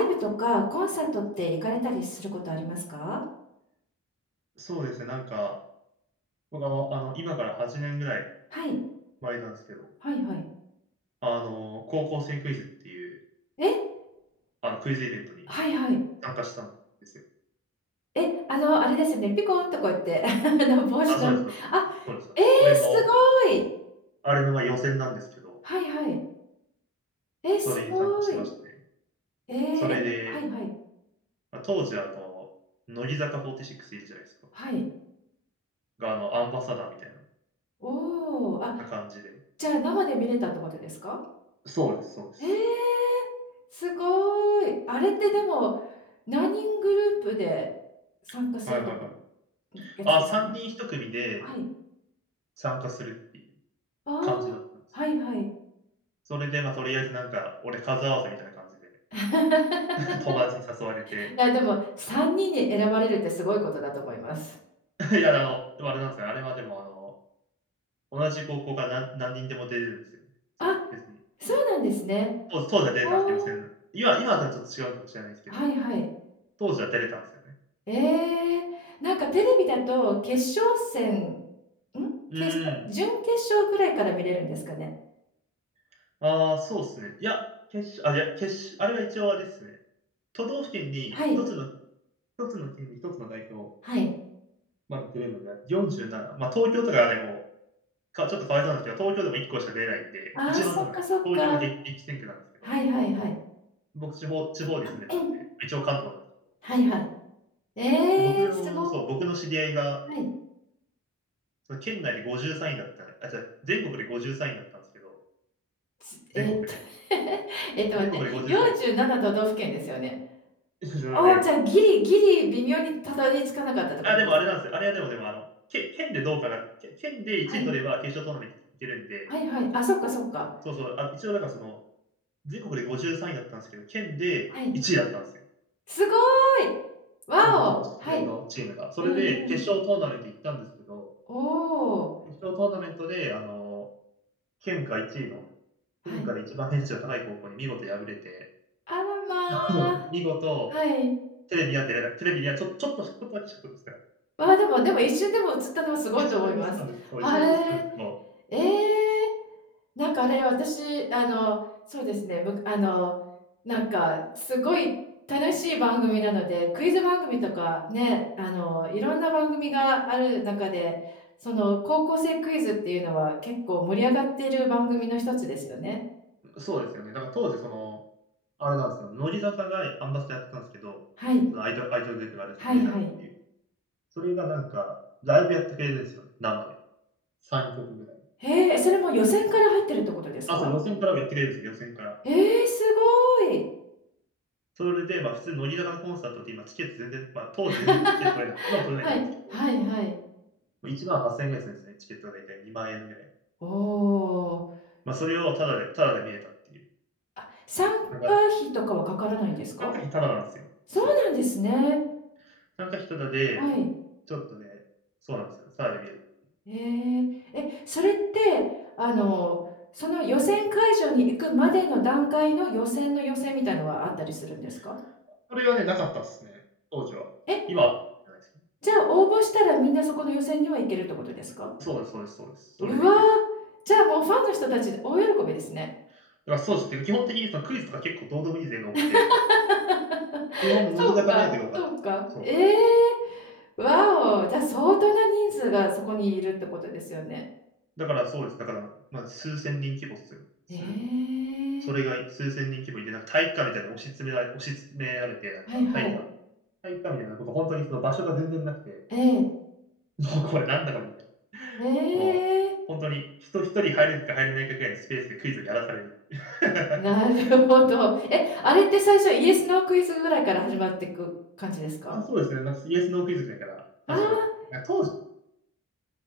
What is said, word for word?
ライブとかコンサートって行かれたりすることありますか？そうですね、なんか、僕は、あの、今からはちねんぐらいはい。前なんすけど、はいはい。あの、高校生クイズっていう、え？あの、クイズイベントにはいはい。参加したんですよ。え、あの、あれですよね、ピコンとこうやって、あの、帽あ、子のそうですそうです。あ、そうですそうです。そええ、すれの、ごい。あれの、ま、予選なんですけど、はいはい。え、そすれに参加しごい。ましたね。えそえ、え、はれで、いはい。ま、当時、あの、乃木坂フォーティシックスいるじゃないすか。はい。が、あの、アンバサダーみたいなおお、あ、な感じで。じゃあ、生で見れたってことですか？そうですそうでえす。え、すごい。あれってでも、何人グループで参加するとかはいはいはい。やつあ、ですよね？さんにんひと組ではい。参加するっていう感じああ、だったんですよ。はいはい。それで、ま、とりあえずなんか、俺数合わせみたいな感じで、友達に誘われて、いや、でもさんにんに選ばれるってすごいことだと思います。いや、あの、でもあれなんですよ、あれはでも、あの、同じ高校からなん何人でも出れるんですよね。そあ、の、別に。そうなんですね。当時当時は出れたんすけど、せあん今今は多分ちょっと違うかもしれないすけあ、はど、いはい。当時は出れたんすよね。ええ、なんかテレビだと決勝戦ん？うけっさーん。準決勝ぐらいから見れるんですかね？ああ、そうっすね。いや、決勝あ、いや、けっしあれは一応あれっすね、都道府県にはい、ひとつのひとつの県にひとつの代表はい。まで出れるので、よんじゅうなな、ま、東京とかはでも、かちょっとかわいそうなんですけど、東京でもいっこしか出れないんで、ああ、一番多分、そっかそっか。東京がげ激戦区なんですけど、はいはいはい。僕地方地方に住んでたんで、一応関東なんですけど、はいはい。で、僕ええ、すごのそう、僕の知り合いが、はい。その県内でごじゅうさんいだったあ、違う、全国でごじゅうさんいだったんすけど、つえっと 全国でえっと待って、全国でごじゅうさんい。よんじゅうなな都道府県ですよね。ああ、で、じゃあ、ギリギリ微妙にたどり着かなかったってこあ、とですか？でもあれなんすよ、あれはでもでも、あの、け県でどうかがけ県でいちはい。い取れば決勝トーナメント行けるんで、はいはい。あ、そっかそっか。そうそう、あ、一応だからその、全国でごじゅうさんいだったんすけど、県ではい。いちいだったんすよ。すごい！そのわお！僕知り合いはい。のチームが。それうんうん。で決勝トーナメント行ったんですけど、おお、決勝トーナメントで、あの、県下いちいの、はい。県下で一番偏差値が高い高校に見事敗れて、あらまあの、あ。見事、はい。テレビには出れない。テレビにはちょちょっとちょっとだけしか映ってない。わあ、でもでも一瞬でも映ったのはすごいと一瞬だ思います。け映ったんです。そう、一瞬だけ映ったんはえ。ですけど、ええ。なんかあれ、私、あの、そうですね、むあの、なんかすごい楽しい番組なので、クイズ番組とかね、あの、いろんな番組がある中で、その高校生クイズっていうのは結構盛り上がっている番組の一つですよね。そうですよね。だから当時その、あれなんですよ、乃木坂がアンバサダーやってたんすけど、はい。そのアイドルアイドルグループがあるんすよ、乃木はいはい。坂っていう。それがなんか、ライブやってくれるんすよね、生で。さんきょくぐらい。へえ、それも予選から入ってるってことですあ、そう、か？予選からもやってくれるんすよ、予選から。ええ、すごい。それで、ま、普通乃木坂のコンサートって今チケット全然、ま、当時全然チケット取れな今も取れないとはい、思うんすけど、はいはい。ま、いちまんはっせんえんぐらいするんすね、チケットがだいたいにまんえんぐらい。おお。ま、それをタダでタダで見れたっていう。あ、参なんか、加費とかはかからないんですか？参加費タダなんすよ。そう。そうなんですね。参加費タダで、はい。ちょっとね、そうなんすよ、タダで見れたっていう。へえ。え、それって、あの、その予選会場に行くまでの段階の予選の予選みたいのはあったりするんですか？それがね、なかったっすね、当時は。え、今はじゃないすけど。じゃあ応募したらみんなそこの予選には行けるってことですか？そうですそうですそうです。それでうわ、行ける。じゃあもうファンの人たち大喜びですね。だからそうです。てか基本的にそのクイズとか結構どうでもいい勢が多くて、基本乃木坂目当そうか、てが多かったです。そうか。そう。ええ、わお、じゃ、相当な人数がそこにいるってことですよね。だからそうです。だから、ま、数千人規模っすよ。すええ。それが数千人規模いて、なんか体育館みたいに押し詰められ押し詰められて、なんかはいはい。体育館体育館みたいなことほんとにその場所が全然なくて、ええ。もうこれなんだこれみたいな。もう、ええ。ほんとに人ひとり入れるか入れないかぐらいのスペースでクイズをやらされるっていう。なるほど。え、あれって最初イエス・ノークイズぐらいから始まってく感じですか？あ、そうですね。なんかイエス・ノークイズぐらいからああ、始まって、な当時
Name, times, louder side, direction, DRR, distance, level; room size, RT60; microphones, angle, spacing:
voice 1, 0.0-3.2 8.5-8.8 10.0-10.4 13.6-13.8 15.5-16.0 18.1-21.3 21.7-22.0 22.4-23.6 25.6-26.2 27.4-27.6 27.9-28.4 29.5-30.0 30.3-30.7 34.5-34.8 37.8-38.7 39.6-40.5 40.8-41.2 42.4-43.2 43.8-45.7 46.3-47.7 48.3-48.8 49.7-49.8 51.4-51.6 54.1-54.5 54.9-55.5 59.1-60.3 61.2-64.4 70.6-70.8 71.4-72.3 73.0-73.5 75.5-76.0 77.9-78.6 79.0-81.3 81.9-82.1 82.4-82.5 82.8-84.9 91.1-91.4 93.8-94.1 100.4-100.8 101.1-101.6 102.6-103.3 105.1-105.3 106.6-107.0 107.8-108.9 110.1-110.2 116.3-116.5 117.1-118.1 118.3-120.1 121.1-124.0 127.5-127.7 129.3-130.5 134.5-134.7 135.9-136.7 137.3-138.2 139.0-139.5 141.3-142.1 146.1-146.3 148.9-150.0 150.7-151.1 154.4-156.7 157.2-157.8 158.5-159.3 160.0-161.6 161.9-163.1 163.6-164.2 164.5-164.9 165.3-170.9 171.4-176.0 181.2-181.5 182.6-183.1 188.4-190.7 192.2-193.6 197.7-199.2 199.5-200.2 203.6-204.6 207.7-209.9 210.9-212.0 213.6-213.8 216.7-217.2 217.5-218.6 219.0-219.5 220.0-224.9 227.5-227.6 228.8-231.7 232.8-233.4 233.9-235.9 238.9-241.5 241.7-243.5 243.8-247.4 250.7-251.9 255.7-256.1 259.1-259.5 261.8-262.7 267.0-271.3 271.6-272.2 274.1-274.4, left 1 dB, 35° left, -2 dB, 1.1 m, -24 dB
voice 2, 4.6-5.6 6.5-8.2 9.2-9.9 11.2-13.2 14.6-15.4 16.2-16.7 21.1-21.4 22.1-22.2 22.6-23.0 24.2-25.6 27.6-28.5 29.8-30.4 31.5-32.4 32.9-34.2 36.0-37.1 38.9-39.3 41.6-42.4 48.7-49.1 49.8-51.5 52.6-53.1 54.2-54.6 56.3-58.7 60.0-61.3 65.0-67.1 68.1-70.0 72.5-73.7 73.9-75.7 76.6-77.2 82.3-82.9 86.2-87.4 87.7-89.7 90.3-91.7 92.4-93.7 94.9-97.4 98.1-100.9 101.2-102.7 103.9-105.1 105.6-106.2 108.2-110.0 111.7-115.1 116.3-116.8 117.9-118.7 120.8-121.4 124.0-125.4 125.7-128.5 128.8-129.3 130.6-131.8 132.4-134.4 134.7-135.2 137.4-137.8 138.1-141.1 142.2-143.9 144.6-145.4 146.1-148.4 149.5-150.7 151.5-153.5 153.9-154.0 156.2-158.1 176.6-178.0 178.6-181.0 181.5-182.9 184.2-184.9 185.2-186.1 186.4-186.7 187.5-188.1 190.5-192.1 194.8-199.6 200.8-201.9 202.2-203.1 205.1-206.4 208.1-208.3 209.8-210.7 212.8-213.6 214.3-214.8 215.3-216.2 224.7-224.8 225.5-226.6 226.9-227.2 227.7-227.9 228.3-228.4 231.8-233.1 236.5-239.3 240.6-241.7 242.3-242.5 248.0-250.4 250.8-251.0 251.8-256.1 256.8-259.0 260.2-261.1 261.5-261.8 262.1-262.4 262.9-263.2 263.5-267.0 267.3-267.5 272.1-273.8 274.1-274.4 274.7-275.1, equal, 30° right, -1 dB, 0.6 m, -29 dB
6.4 x 2.3 x 3.4 m, 0.75 s
head